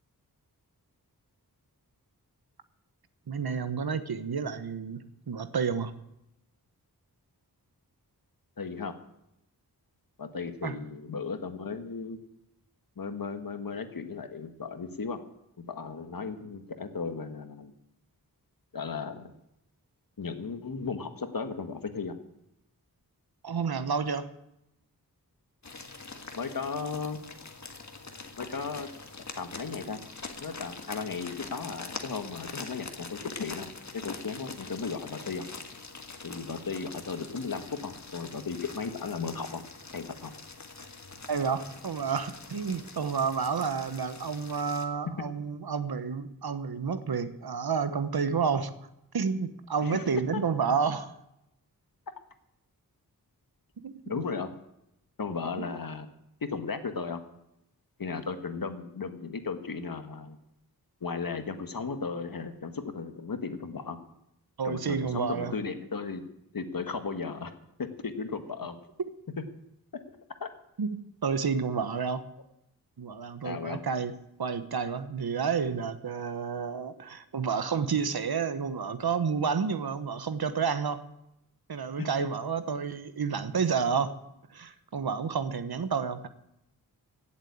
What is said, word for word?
Mấy nay ông có nói chuyện với lại bà Tiền không? Thì không, và Tì thì À, bữa tao mới mới mới mới mới nói chuyện với lại vợ đi xíu không, vợ nói kể tôi về gọi là những môn học sắp tới mà trong vợ phải thi không. ông hôm nào lâu chưa? Mới có mới có tầm mấy ngày ta, mới tầm hai ba ngày trước đó là cái hôm mà cái hôm nó dành một tôi thực hiện không, cái tôi chán quá tôi mới gọi vợ Ti không. Thì vợ Ti gọi tôi được bốn mươi lăm phút không, rồi vợ Ti biết máy bảo là mượn học không hay thật không. Hay vậy? Ông ờ, ông ờ, bảo là đợt ông ờ, ông ông bị ông bị mất việc ở công ty của ông, ông mới tìm đến con vợ ông. Đúng rồi không, con vợ là cái thùng rác của tôi không. Khi nào tôi trình đâm được những cái câu chuyện nào ngoài lề trong cuộc sống của tôi hay là cảm xúc của tôi thì tôi mới tìm đến con vợ không. Trong Tôi cuộc xin con sống tôi vợ. tươi đẹp của tôi thì, thì tôi không bao giờ tìm đến con vợ không. Tôi xin con vợ đâu, con vợ làm tôi À vậy quả không. cay, quay cay quá. Thì đấy đợt ờ, con vợ không chia sẻ, con vợ có mua bánh nhưng mà con vợ không cho tôi ăn đâu, thế là tôi cay vợ quá, tôi im lặng tới giờ không. Con vợ cũng không thèm nhắn tôi đâu.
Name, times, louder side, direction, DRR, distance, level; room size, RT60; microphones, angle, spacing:
voice 1, 3.3-5.9 10.6-10.7 23.4-24.3 41.3-48.7 49.1-51.2 53.8-54.3 55.6-55.7 64.6-65.5 70.8-72.3 73.0-74.1 74.4-81.0 81.7-84.2 84.5-86.3, right 6 dB, 75° right, 11 dB, 1.1 m, -30 dB
voice 2, 8.6-8.9 10.2-12.2 13.0-15.2 15.6-17.7 18.7-19.3 20.2-22.2 26.4-27.2 28.4-28.9 29.3-30.0 30.4-33.7 34.0-35.5 36.2-39.6 39.9-40.3 49.8-50.0 54.1-54.5 55.2-56.1 56.5-57.2 58.0-60.4 61.0-64.0 64.6-66.2 66.5-68.8 70.4-70.5 73.4-73.8 82.0-82.3, left 5 dB, 65° left, 7 dB, 1.5 m, -35 dB
sound 1, 25.6-44.8, left 4 dB, 50° left, 1.6 m, -44 dB
16.5 x 7.5 x 8.5 m, 0.84 s
wide cardioid pair, 85°, 37 cm